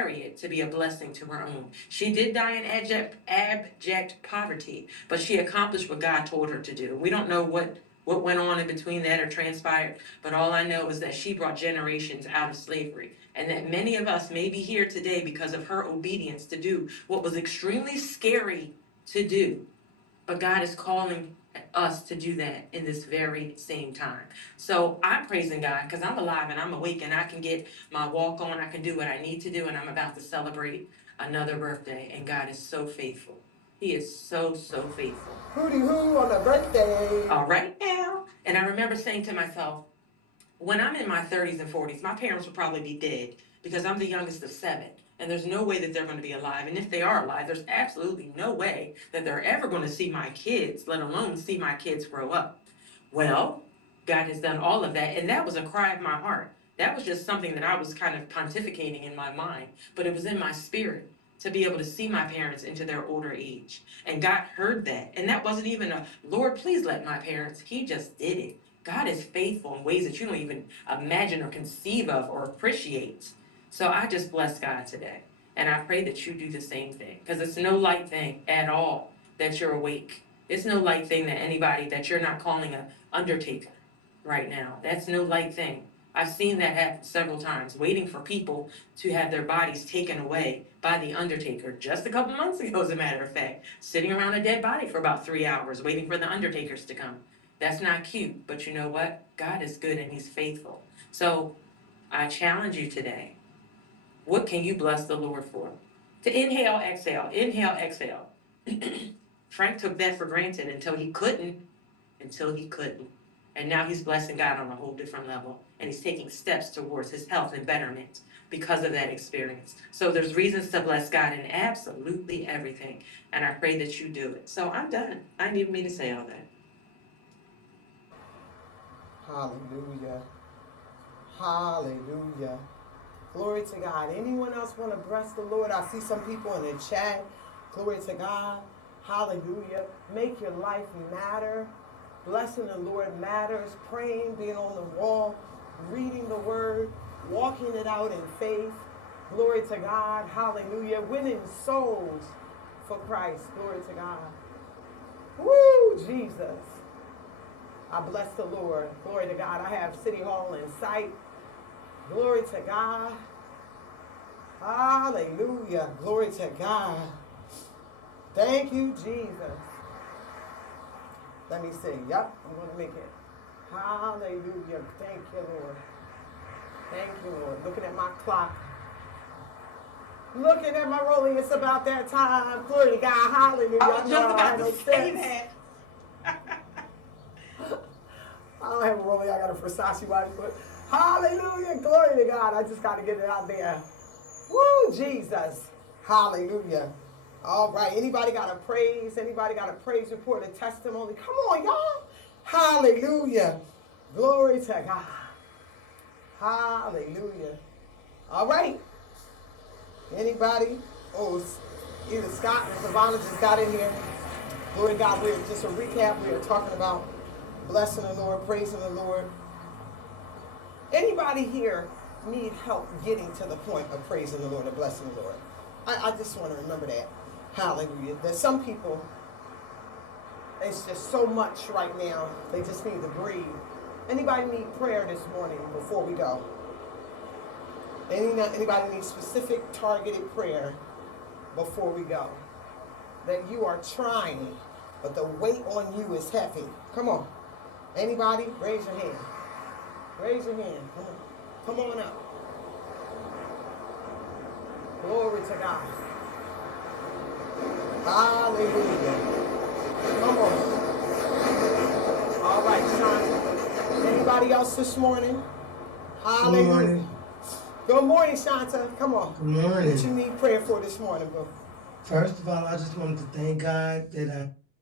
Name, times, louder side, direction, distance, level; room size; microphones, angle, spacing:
voice 1, 0.0-7.7 8.1-13.1 13.3-18.7 19.1-19.6 20.3-21.3 21.5-30.8 31.2-33.3 33.8-35.4 37.3-39.8 40.6-43.3 43.6-44.9 45.2-52.5 52.8-53.5 54.1-56.4 56.8-61.0 61.4-68.5 68.8-73.3 73.7-75.2 75.6-79.0 79.4-80.2 80.5-83.7 84.2-85.8 86.1-97.2 97.6-99.1 99.4-101.5 102.1-103.3 104.2-105.7 106.2-108.2 108.7-109.1 109.5-111.5 112.2-113.1 113.5-126.4 183.8-184.5 184.9-185.4 186.2-186.6 187.4-187.6, left 4 dB, 45° left, 1.3 m, -29 dB
voice 2, 34.7-37.3 128.1-185.1 185.4-273.5, left 6 dB, 80° left, 1.1 m, -28 dB
voice 3, 266.4-267.0 269.4-270.1 272.0-274.4, right 1 dB, 10° right, 0.8 m, -26 dB
3.2 x 2.1 x 3.8 m
supercardioid pair, 165°, 42 cm